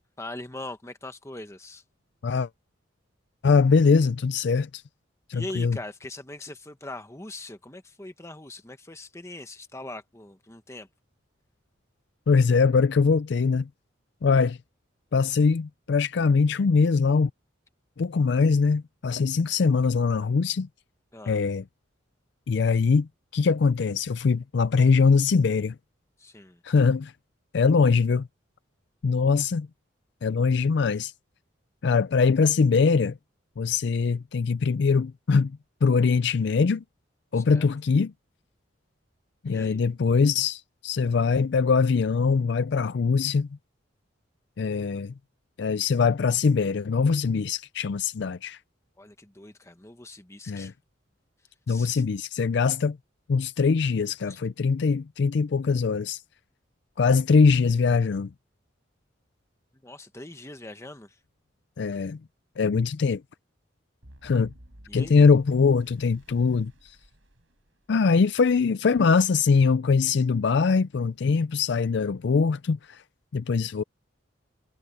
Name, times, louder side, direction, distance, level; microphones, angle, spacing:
voice 1, 0.2-1.8 5.3-10.9 21.1-21.4 26.2-26.6 37.3-37.7 39.5-39.8 49.0-50.7 51.7-52.0 54.3-54.4 59.8-61.2 64.9-65.3, left 2 dB, 15° left, 1.1 m, -41 dB
voice 2, 3.4-4.8 5.3-5.8 12.3-13.7 14.2-14.6 15.1-17.3 18.0-20.7 21.3-21.6 22.5-25.8 26.6-27.1 27.5-28.3 29.0-29.7 30.2-31.1 31.8-33.2 33.6-35.5 35.8-36.8 37.3-38.1 39.4-43.5 44.6-45.1 45.6-48.6 50.5-50.7 51.7-53.0 53.3-56.2 57.0-58.3 61.8-62.2 62.6-63.2 64.2-64.5 64.9-67.0 67.9-73.0 73.3-73.8, left 5 dB, 60° left, 0.4 m, -22 dB
sound 1, 64.0-68.2, equal, 80° right, 5.6 m, -53 dB
head